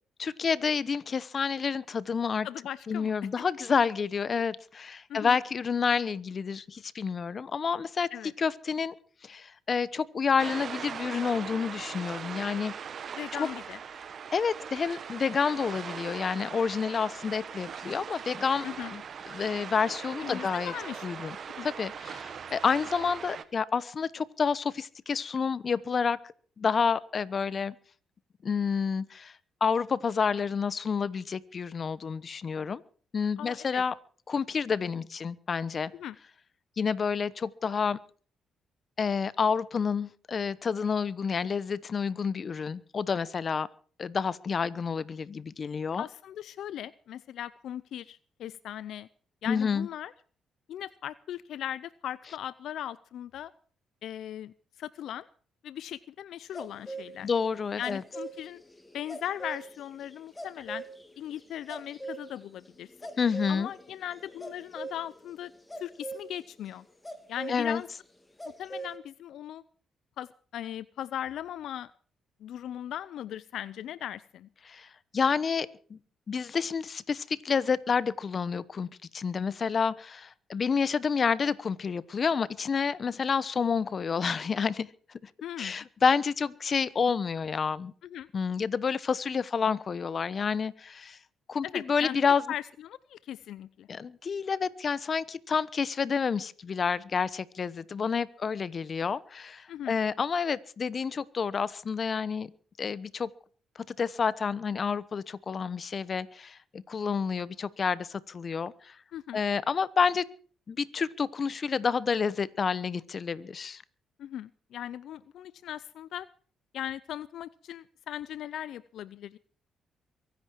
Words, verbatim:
Türkiye'de yediğim kestanelerin tadı mı Tadı artık başka mı? bilmiyorum, daha güzel geliyor, evet. Hı Ya, hı. belki ürünlerle ilgilidir, hiç bilmiyorum ama mesela çiğ Evet. köftenin, eee, çok uyarlanabilir bir ürün olduğunu düşünüyorum. Yani, Vegan çok bir de. Evet, hem vegan da olabiliyor, yani, orijinali aslında etle yapılıyor ama vegan, Hı hı. eee, versiyonu da Günümüzde gayet daha meşhur. uygun. Hı hı. Tabii. Eee, aynı zamanda, ya, aslında çok daha sofistike sunum yapılarak daha, eee, böyle, ımm, Avrupa pazarlarına sunulabilecek bir ürün olduğunu düşünüyorum. Imm, A, evet. mesela kumpir de benim için bence Hı hı. yine, böyle, çok daha, eee, Avrupa'nın, eee, tadına uygun, yani, lezzetine uygun bir ürün. O da mesela, eee, daha s yaygın olabilir gibi geliyor. Aslında şöyle, mesela kumpir, kestane, Hı yani, hı. bunlar yine farklı ülkelerde farklı adlar altında, eee, satılan ve bir şekilde meşhur olan şeyler. Doğru, Yani, evet. kumpirin benzer versiyonlarını muhtemelen İngiltere'de, Amerika'da da bulabilirsin Hı hı. ama genelde bunların adı altında Türk ismi geçmiyor. Yani, biraz Evet. muhtemelen bizim onu paz eee, pazarlamama durumundan mıdır sence? Ne dersin? Yani, bizde şimdi spesifik lezzetler de kullanılıyor kumpir içinde. Mesela benim yaşadığım yerde de kumpir yapılıyor ama içine mesela somon koyuyorlar, yani. Hımm. Bence çok şey olmuyor ya, Hı hı. ımm, ya da, böyle, fasulye falan koyuyorlar. Yani, kumpir, Evet, böyle, yani, Türk biraz versiyonu değil kesinlikle. Ya, değil, evet, yani, sanki tam keşfedememiş gibiler gerçek lezzeti. Bana hep öyle geliyor. Hı hı. Eee, ama evet, dediğin çok doğru. Aslında, yani, eee, birçok patates zaten, hani, Avrupa'da çok olan bir şey ve, eee, kullanılıyor, birçok yerde satılıyor. Hı hı. Eee, ama bence bir Türk dokunuşuyla daha da lezzetli hâline getirilebilir. Hı hı. Yani, bu bunun için aslında, yani, tanıtmak için sence neler yapılabilir?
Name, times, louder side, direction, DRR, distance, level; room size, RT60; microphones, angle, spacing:
voice 1, 0.2-2.5 2.9-8.1 8.4-8.9 9.2-12.7 13.4-13.5 14.3-18.7 18.9-20.7 21.0-21.4 21.6-26.2 26.6-27.8 28.4-29.3 29.6-32.8 33.1-33.9 34.3-35.9 36.8-38.0 39.0-43.7 44.0-46.0 49.5-49.9 57.2-58.0 63.2-63.7 67.5-67.8 74.7-74.9 75.1-76.0 76.3-84.9 85.2-85.3 85.6-87.9 88.3-91.2 91.5-92.4 93.9-102.5 102.8-103.3 103.9-109.0 109.3-110.3 110.7-113.8, left 6 dB, 45° left, 19 dB, 1.0 m, -29 dB
voice 2, 2.4-3.1 3.4-3.5 5.1-5.4 8.1-8.3 13.1-13.8 18.6-18.9 20.2-21.0 21.6-21.7 33.4-33.8 35.9-36.2 46.0-49.1 49.4-50.1 50.7-53.5 54.0-55.3 55.6-57.3 57.8-58.6 58.9-60.8 61.2-62.9 63.5-65.5 65.8-66.8 67.3-67.9 68.6-69.6 70.2-71.9 72.4-74.5 85.4-85.8 88.0-88.3 91.6-92.2 92.5-93.9 99.7-100.0 109.1-109.4 114.2-116.3 116.7-119.4, left 11 dB, 75° left, 18 dB, 0.6 m, -38 dB
sound 1, 10.4-23.4, right 7 dB, 55° right, 1.4 m, -40 dB
sound 2, 56.5-57.1 57.5-66.3 67.0-67.6 67.9-68.0 68.4-68.9, right 2 dB, 15° left, 3.3 m, -41 dB
23.5 x 10.5 x 4.6 m, 0.43 s
cardioid pair, 90°, 0 cm